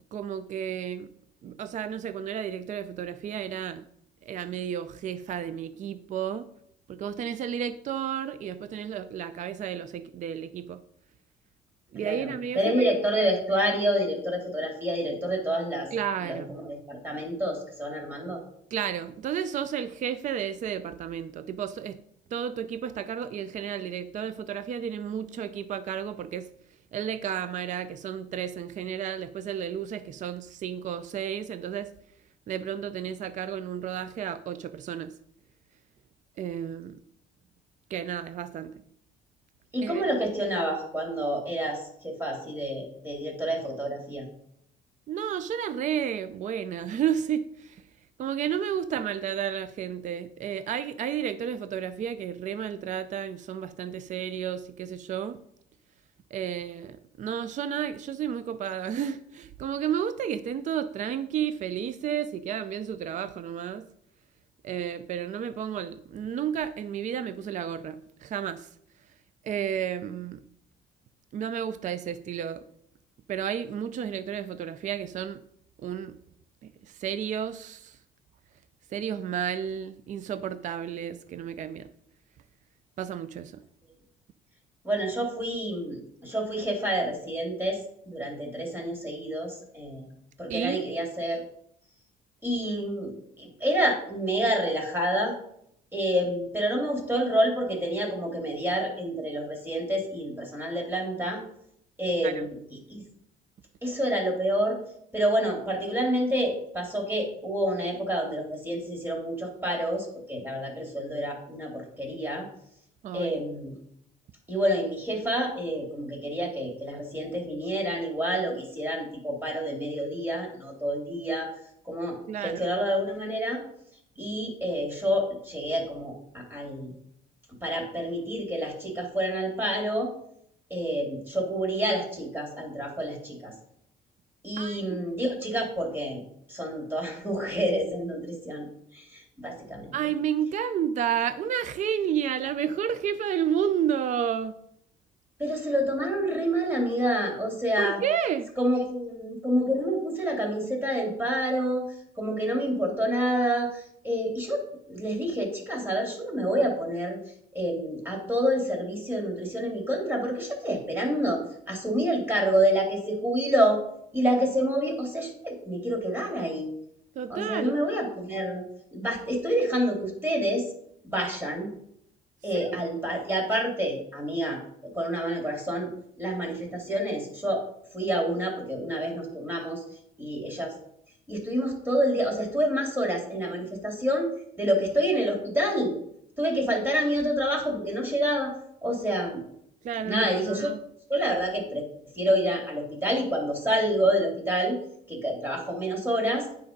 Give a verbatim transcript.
como que, o sea, no sé, cuando era directora de fotografía era, era medio jefa de mi equipo, porque vos tenés el director y después tenés lo, la cabeza de los, del equipo. Y ahí era medio tenés director de vestuario, director de fotografía, director de todas las claro. los departamentos que se van armando. Claro, entonces sos el jefe de ese departamento, tipo, es, todo tu equipo está a cargo y en general el director de fotografía tiene mucho equipo a cargo porque es el de cámara, que son tres en general, después el de luces, que son cinco o seis, entonces de pronto tenés a cargo en un rodaje a ocho personas. Eh, que nada, es bastante. ¿Y cómo eh, lo gestionabas cuando eras jefa así de, de directora de fotografía? No, yo era re buena, no sé. Como que no me gusta maltratar a la gente. Eh, hay, hay directores de fotografía que re maltratan, son bastante serios y qué sé yo. Eh, no, yo nada, yo soy muy copada. Como que me gusta que estén todos tranqui, felices y que hagan bien su trabajo nomás. Eh, pero no me pongo, el, nunca en mi vida me puse la gorra, jamás. Eh, no me gusta ese estilo, pero hay muchos directores de fotografía que son un serios, serios mal, insoportables, que no me caen bien. Pasa mucho eso. Bueno, yo fui, yo fui jefa de residentes durante tres años seguidos, eh, porque ¿Y? nadie quería ser. Y era mega relajada, eh, pero no me gustó el rol porque tenía como que mediar entre los residentes y el personal de planta. Eh, claro. y, y eso era lo peor. Pero bueno, particularmente pasó que hubo una época donde los residentes hicieron muchos paros, porque la verdad que el sueldo era una porquería. Oh. Eh, Y bueno, y mi jefa eh, como que quería que, que las residentes vinieran igual o que hicieran tipo paro de mediodía, no todo el día, como claro. gestionarlo de alguna manera. Y eh, yo llegué como a, a, para permitir que las chicas fueran al paro, eh, yo cubría a las chicas, al trabajo de las chicas. Y digo chicas porque son todas mujeres en nutrición. Básicamente. Ay, me encanta. Una genia, la mejor jefa del mundo. Pero se lo tomaron re mal, amiga. O sea, ¿por qué? Es como, como que no me puse la camiseta del paro, como que no me importó nada. Eh, y yo les dije, chicas, a ver, yo no me voy a poner eh, a todo el servicio de nutrición en mi contra, porque yo estoy esperando asumir el cargo de la que se jubiló y la que se movió. O sea, yo me, me quiero quedar ahí. Total. O sea, no me voy a poner... Estoy dejando que ustedes vayan eh, sí. al par... Y aparte, amiga, con una mano de corazón, las manifestaciones, yo fui a una, porque una vez nos turnamos y ellas... Y estuvimos todo el día, o sea, estuve más horas en la manifestación de lo que estoy en el hospital. Tuve que faltar a mi otro trabajo porque no llegaba. O sea, claro, nada, dije, yo, yo la verdad que prefiero ir a, al hospital y cuando salgo del hospital, que trabajo menos horas,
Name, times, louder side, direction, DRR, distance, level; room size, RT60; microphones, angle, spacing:
voice 1, 0.1-1.1 1.4-3.9 4.2-6.4 6.9-10.8 11.9-12.9 15.9-16.5 18.7-22.0 22.3-26.5 26.9-31.9 32.5-35.1 36.4-37.0 37.9-38.7 39.8-40.0 45.1-47.8 48.2-55.4 56.3-63.8 64.6-68.7 69.4-70.4 71.3-72.6 73.3-75.4 75.8-76.1 76.6-78.0 78.9-81.9 83.0-83.6 90.5-90.8 102.2-102.4 113.0-113.3 122.3-122.6 134.6-135.0 139.9-144.6 147.8-148.5 167.2-167.8 172.5-172.6 189.8-190.8, right 9 dB, 45° right, 13 dB, 0.5 m, -31 dB
voice 2, 12.0-15.9 16.2-18.4 39.7-44.3 84.8-87.8 88.0-90.1 90.4-91.4 92.4-95.3 95.9-101.4 102.0-102.5 102.9-103.0 103.8-104.8 105.1-112.4 113.1-113.7 114.5-121.5 121.8-123.6 124.2-126.9 127.6-130.1 130.7-133.5 134.4-136.2 136.5-138.6 138.9-139.9 145.4-148.0 148.6-151.8 152.2-154.6 154.9-157.2 157.5-161.4 161.7-163.8 164.1-166.7 167.3-168.6 168.9-170.7 171.0-171.7 172.4-174.6 174.9-175.9 176.2-177.6 177.9-179.8 180.2-180.7 181.3-184.3 184.6-185.9 186.4-188.5 188.8-189.4 190.0-190.7 191.1-191.8 192.1-194.8 195.1-196.5, equal, 10° right, 0 dB, 3.0 m, -28 dB
9.5 x 5.0 x 5.2 m, 0.71 s
cardioid pair, 110°, 17 cm